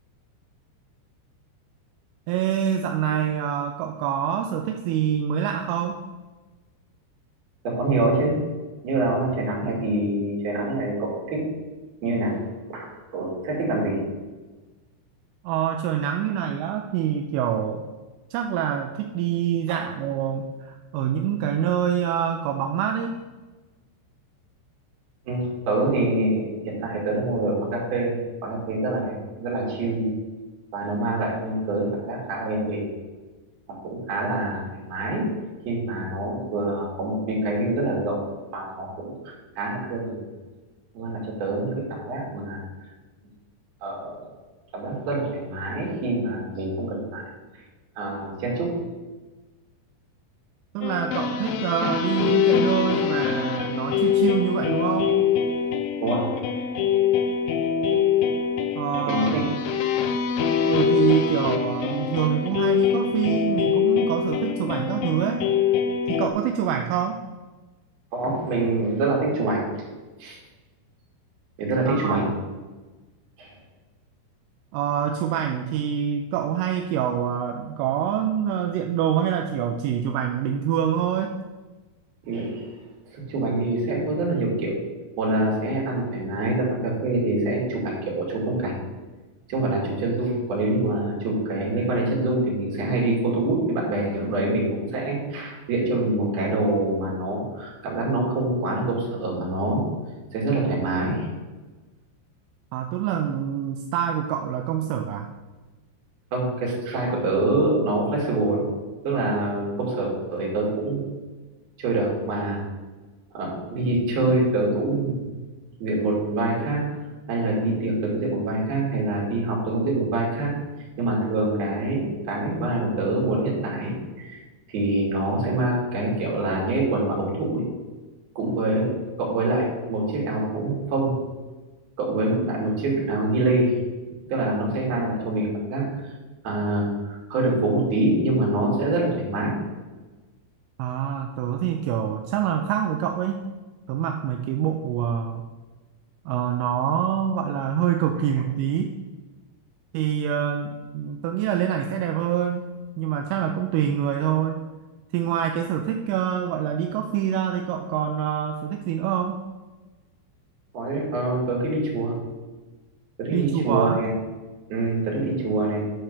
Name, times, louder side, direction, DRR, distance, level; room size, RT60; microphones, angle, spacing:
voice 1, 2.3-6.0 15.4-17.8 18.3-23.1 50.7-55.2 58.8-59.6 60.7-65.4 66.1-67.2 71.9-72.3 74.7-81.4 102.7-105.3 140.8-143.4 143.9-145.4 146.3-148.9 149.9-152.7 153.0-154.6 155.1-159.4 163.3-164.0, right 9 dB, 85° right, 4 dB, 3.0 m, -26 dB
voice 2, 7.6-8.4 8.8-11.4 12.0-12.4 12.7-14.0 19.7-19.8 25.3-30.1 30.7-32.9 33.8-35.3 35.7-38.2 38.5-40.2 40.9-42.6 43.8-44.2 44.7-47.2 48.0-48.8 56.0-56.4 59.1-59.4 68.1-69.7 70.2-70.4 71.6-72.3 73.4-73.5 82.2-82.7 83.1-84.8 85.2-88.7 89.5-99.8 100.3-101.3 106.3-108.6 109.0-111.0 111.8-112.6 113.3-115.2 115.8-116.8 117.3-120.5 121.0-124.4 124.7-127.6 128.4-128.9 129.2-131.1 132.0-133.7 134.3-135.9 136.4-139.5 160.7-162.1 163.2-164.1 164.7-165.9, right 2 dB, 55° right, -4 dB, 3.8 m, -25 dB
sound 1, 50.8-66.3, left 7 dB, 80° left, 3.2 m, -24 dB
10.0 x 4.4 x 6.5 m, 1.2 s
omnidirectional pair, 6.0 m